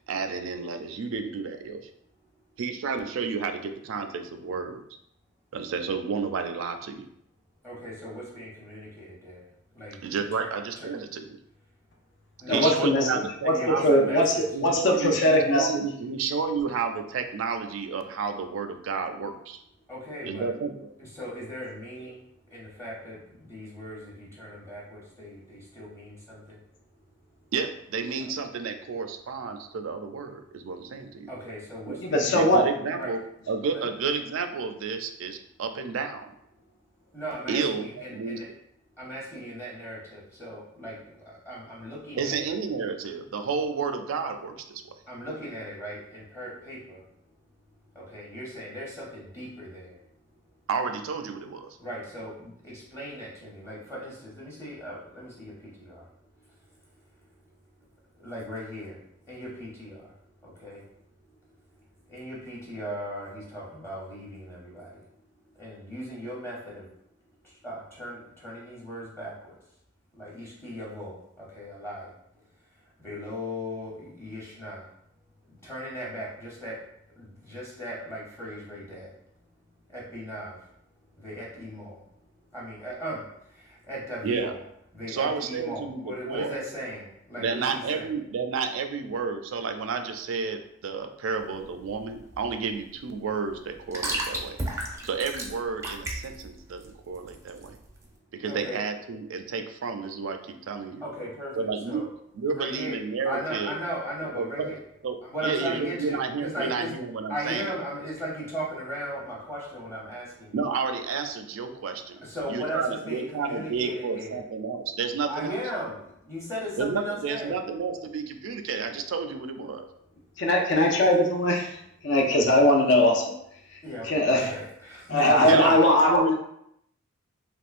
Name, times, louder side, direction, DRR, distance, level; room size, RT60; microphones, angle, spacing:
voice 1, 0.1-1.8 2.6-4.8 5.5-7.1 10.0-11.2 12.5-14.2 14.5-19.6 20.2-20.9 22.0-22.1 27.5-31.3 31.9-32.0 32.3-33.2 33.5-36.3 37.5-38.4 42.2-44.8 50.7-51.7 84.2-84.5 85.1-86.5 87.4-94.6 95.0-97.8 98.3-101.0 101.6-102.0 102.3-103.8 104.2-104.7 105.0-107.7 110.5-112.2 112.5-115.5 116.8-119.8 123.3-123.4 125.4-126.3, right 5 dB, 80° right, 7 dB, 0.4 m, -31 dB
voice 2, 7.6-9.4 9.7-10.5 10.9-11.0 12.4-12.9 13.5-14.4 19.9-20.5 21.0-22.2 22.5-26.6 28.2-28.3 31.3-32.3 32.9-33.1 37.1-38.5 39.0-42.4 45.1-47.0 47.9-50.0 51.8-56.1 58.2-59.0 59.2-60.1 60.4-60.8 62.1-65.0 65.6-66.9 67.4-69.5 70.2-72.1 73.0-74.9 75.6-76.8 77.1-79.1 79.9-80.6 81.2-82.0 82.5-84.6 84.9-88.1 98.5-98.8 101.0-102.0 102.5-103.0 103.3-104.7 105.2-106.9 107.3-110.6 112.2-114.4 115.3-117.6 123.8-125.8, equal, 15° left, -6 dB, 0.8 m, -37 dB
voice 3, 12.5-13.1 13.4-13.5 13.8-15.7 32.0-32.6 120.4-121.8 122.0-123.3 124.0-124.5 125.1-126.3, left 1 dB, 60° left, 1 dB, 0.6 m, -20 dB
sound 1, 91.4-98.1, right 1 dB, 15° right, 0.4 m, -35 dB
3.4 x 3.0 x 2.5 m, 0.74 s
head